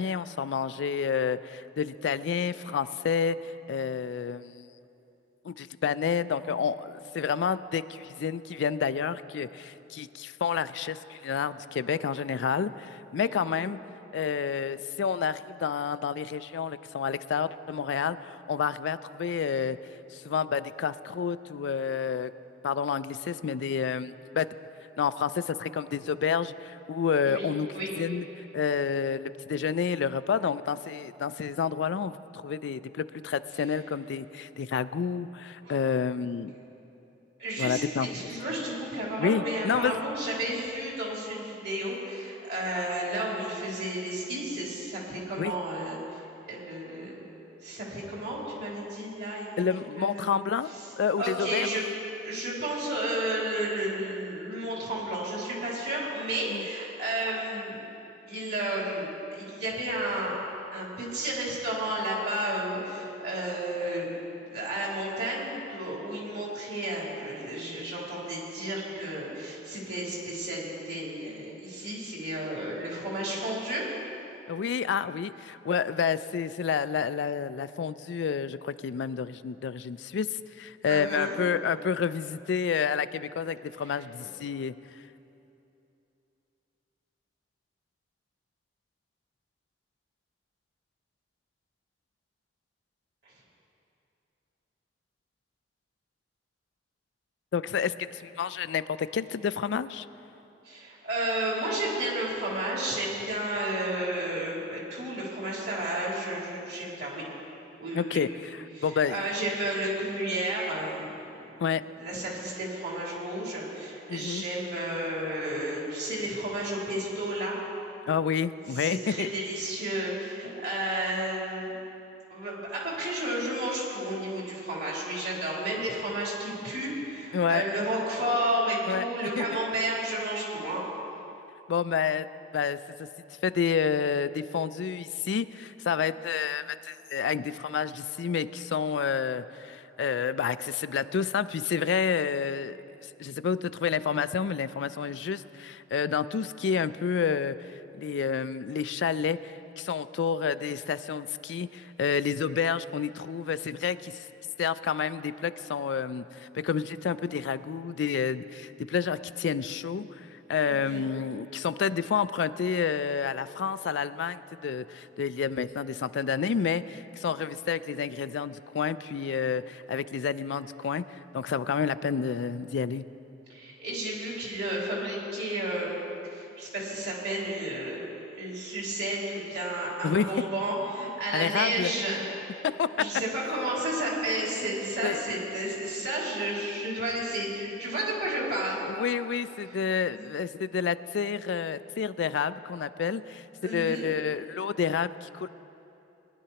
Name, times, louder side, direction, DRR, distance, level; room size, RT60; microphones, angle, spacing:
voice 1, 0.0-3.4 3.7-4.7 5.4-13.8 14.1-19.8 20.1-22.3 22.6-24.5 25.0-27.7 28.0-28.3 28.5-36.5 37.6-38.1 39.2-39.9 45.4-45.5 49.6-50.7 51.0-51.8 56.5-56.7 74.5-80.3 80.6-84.7 97.5-100.1 107.9-109.2 111.6-111.8 114.1-114.4 118.1-119.3 127.3-127.6 128.9-129.0 129.4-129.5 131.7-132.3 132.5-133.1 133.4-142.8 143.2-147.6 148.0-154.2 154.6-173.1 180.0-180.3 181.3-181.9 182.6-183.1 185.0-185.2 188.8-195.5, left 7 dB, 75° left, 15 dB, 0.3 m, -29 dB
voice 2, 13.2-13.6 27.2-27.9 35.6-35.7 37.4-46.2 46.5-47.2 47.6-49.6 49.9-50.3 51.2-51.8 52.2-57.8 58.3-60.4 60.7-64.1 64.5-73.9 80.9-81.4 83.8-84.3 100.6-107.2 107.8-108.2 108.8-111.6 112.0-117.6 118.7-121.8 122.3-130.8 160.6-161.1 173.5-182.2 183.0-188.8 189.7-189.8 190.1-190.2 193.6-194.1, right 1 dB, 65° right, -5 dB, 3.2 m, -32 dB
21.0 x 11.0 x 2.9 m, 2.9 s
head